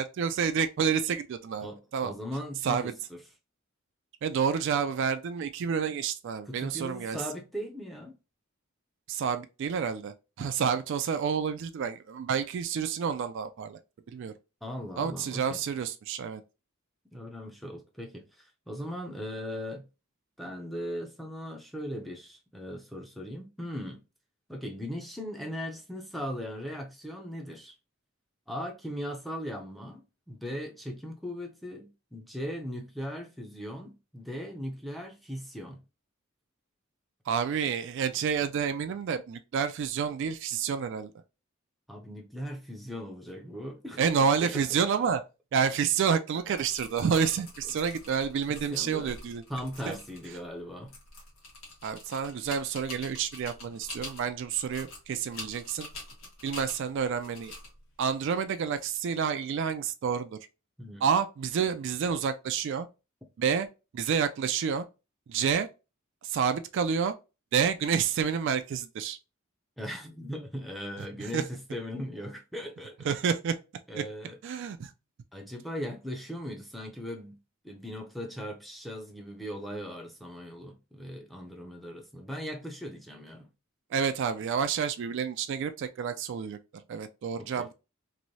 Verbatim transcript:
Yoksa direkt Polaris'e gidiyordum abi. O, o Tamam. zaman Sabit. bir sıfır. Ve doğru cevabı verdin ve iki bir öne geçtin abi. Benim Kutup sorum yıldızı gelsin. sabit değil mi ya? Sabit değil herhalde. Sabit olsa o olabilirdi belki. Belki sürüsünü ondan daha parlaktır. Bilmiyorum. Allah Ama Allah. cevap Okey. Sirius'muş. Evet. Öğrenmiş olduk. Peki. O zaman eee, ben de sana şöyle bir eee, soru sorayım. Hmm. Okey. Güneşin enerjisini sağlayan reaksiyon nedir? A. Kimyasal yanma. B. Çekim kuvveti. C. Nükleer füzyon. D. Nükleer fisyon. Abi ya C ya da eminim de nükleer füzyon değil fisyon herhalde. Abi nükleer füzyon olacak bu. E normalde füzyon ama yani fisyon aklımı karıştırdı. O yüzden fisyona gittim. Yani bilmediğim bir şey Fisyon da oluyor. düğün. tam tersiydi galiba. Abi sana güzel bir soru geliyor. üç bir yapmanı istiyorum. Bence bu soruyu kesin bileceksin. Bilmezsen de öğrenmeni. Andromeda galaksisiyle ilgili hangisi doğrudur? Hı hı. A. Bize, bizden uzaklaşıyor. B. Bize yaklaşıyor. C. Sabit kalıyor. D. Güneş sisteminin merkezidir. Eee, Güneş sisteminin yok. Eee, acaba yaklaşıyor muydu? Sanki böyle bir noktada çarpışacağız gibi bir olay vardı Samanyolu ve Andromeda arasında. Ben yaklaşıyor diyeceğim ya. Evet abi yavaş yavaş birbirlerinin içine girip tek galaksi olacaklar. Evet doğru Okey. cevap.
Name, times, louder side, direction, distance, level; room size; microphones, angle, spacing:
voice 1, 0.0-2.1 2.6-2.9 4.2-7.2 9.1-13.8 14.1-14.3 15.0-16.4 37.3-41.1 44.0-45.2 45.5-49.4 49.9-50.0 51.8-55.9 56.4-57.5 58.0-60.4 61.0-62.9 63.4-63.7 63.9-64.9 65.3-65.7 66.2-67.1 67.5-69.2 71.2-71.4 73.1-73.6 73.9-74.0 74.4-74.9 83.9-86.6 86.9-87.7, right 6 dB, 60° right, 0.3 m, -29 dB
voice 2, 1.6-3.2 6.5-8.1 14.6-15.6 17.1-19.9 20.4-24.0 24.5-27.7 28.5-35.8 41.9-44.0 44.4-44.8 48.5-49.2 49.5-50.9 60.8-61.1 69.8-73.1 73.9-74.4 75.3-77.4 77.6-83.5 87.4-87.7, equal, ahead, 0.5 m, -39 dB
sound 1, 46.4-59.2, left 2 dB, 80° left, 1.3 m, -46 dB
3.1 x 2.6 x 2.6 m
head